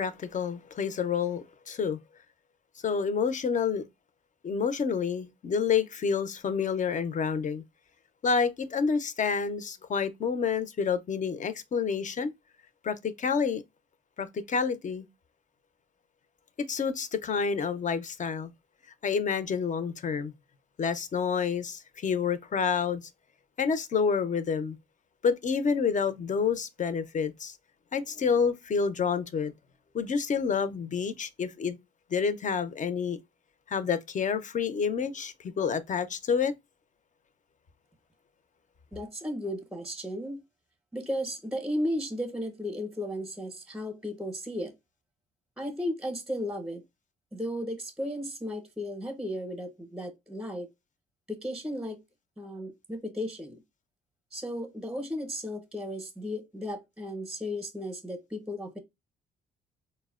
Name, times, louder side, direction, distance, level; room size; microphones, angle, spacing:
voice 1, 0.0-2.0 2.8-3.8 4.4-7.6 8.2-12.3 12.8-13.6 14.2-15.0 16.6-18.5 19.0-20.3 20.8-23.0 23.6-24.8 25.2-27.6 27.9-29.5 29.9-31.8 32.1-33.2 33.7-36.5, left 6 dB, 40° left, 0.5 m, -28 dB
voice 2, 38.9-40.4 40.9-44.7 45.6-46.8 47.3-50.7 51.3-52.0 52.4-53.6 54.3-58.8, equal, 5° right, 0.7 m, -35 dB
4.0 x 2.1 x 2.3 m
cardioid pair, 90°, 20 cm